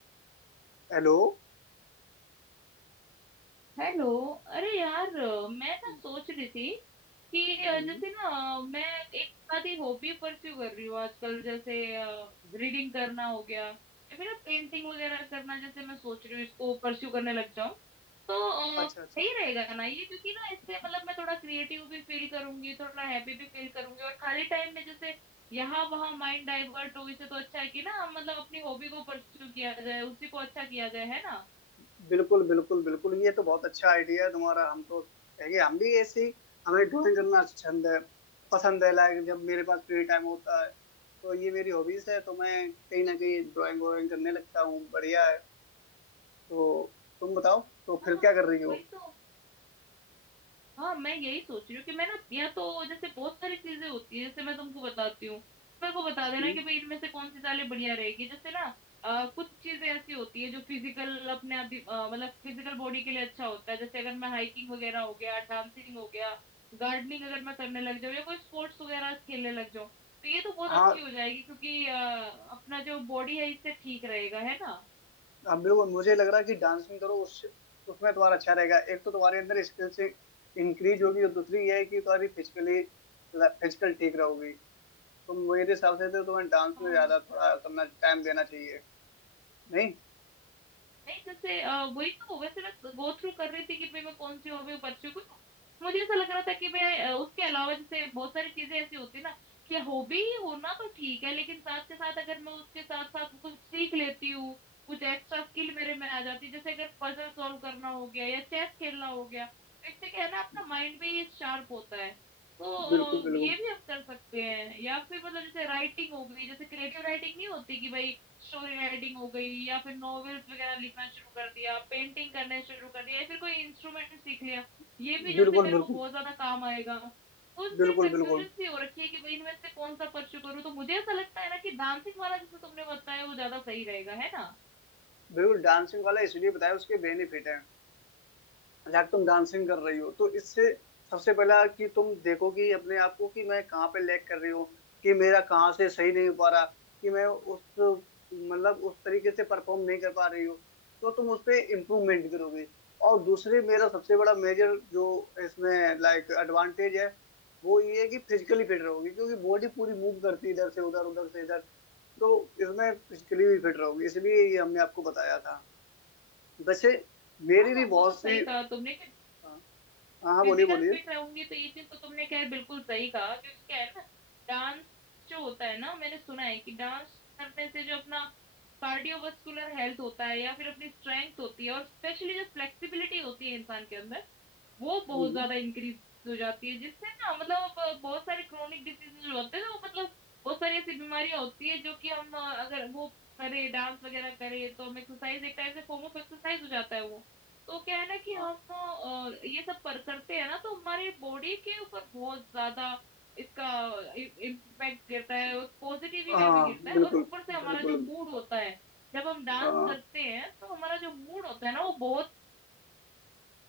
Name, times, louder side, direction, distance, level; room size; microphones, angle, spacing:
voice 1, 0.9-1.3 7.7-7.9 18.8-19.1 32.0-35.0 35.4-36.3 36.7-38.1 38.5-40.7 41.2-45.4 46.5-46.9 47.2-48.8 56.4-56.6 70.7-71.0 75.4-77.4 78.0-80.1 80.6-82.9 83.3-84.5 85.3-88.8 89.7-90.0 112.9-113.5 125.3-126.0 127.7-128.4 135.3-137.6 138.9-140.8 141.1-144.7 145.0-146.7 147.0-148.0 148.3-150.6 151.0-152.7 153.0-157.1 157.6-161.6 162.2-165.6 166.6-167.0 167.4-168.5 169.4-169.6 170.2-171.0 185.1-185.4 198.3-198.5 206.3-207.3 207.6-208.1 209.6-209.9, left 5 dB, 75° left, 0.4 m, -27 dB
voice 2, 3.8-6.8 7.3-13.8 14.1-17.7 18.3-18.9 19.2-25.1 25.5-31.5 48.0-48.3 48.7-49.1 50.8-55.4 55.8-58.7 59.0-59.3 59.6-66.4 66.7-69.9 70.2-74.8 86.8-87.0 91.1-95.1 95.8-99.3 99.7-104.5 104.9-109.5 109.8-112.1 112.6-118.1 118.4-124.6 125.0-127.1 127.6-134.5 167.6-169.1 170.4-174.0 174.5-174.8 175.3-178.3 178.8-184.2 184.8-186.0 186.2-190.1 190.4-193.1 193.4-196.1 196.4-197.2 197.7-203.0 203.4-208.8 209.1-212.2, right 1 dB, 10° right, 0.7 m, -36 dB
6.3 x 2.1 x 2.3 m
head